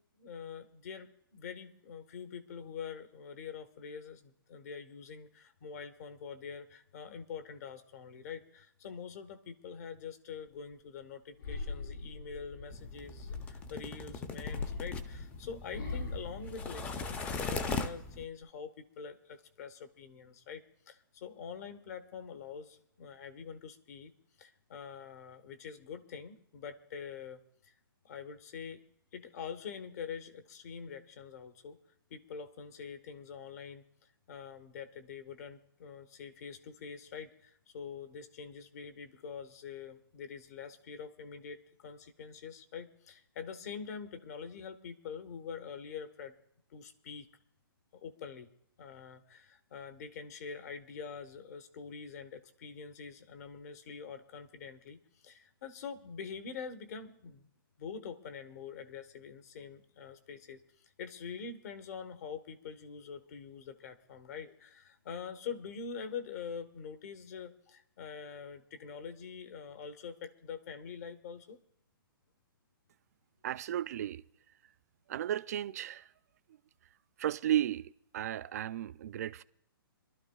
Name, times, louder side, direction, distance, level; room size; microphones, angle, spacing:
voice 1, 0.2-24.1 24.4-27.4 28.0-28.8 29.1-31.8 32.1-33.8 34.3-46.3 46.7-47.3 48.0-48.5 48.8-57.5 57.8-60.6 61.0-71.6, left 6 dB, 45° left, 1.3 m, -45 dB
sound 1, 11.4-13.8 14.4-17.5 17.9-18.4, left 4 dB, 65° left, 4.3 m, -41 dB
sound 2, 12.7-18.3, left 4 dB, 10° left, 0.6 m, -39 dB
voice 2, 73.4-74.2 75.1-76.1 77.2-79.4, right 11 dB, 45° right, 0.4 m, -34 dB
26.0 x 12.5 x 2.3 m
hypercardioid pair, 160°, 12 cm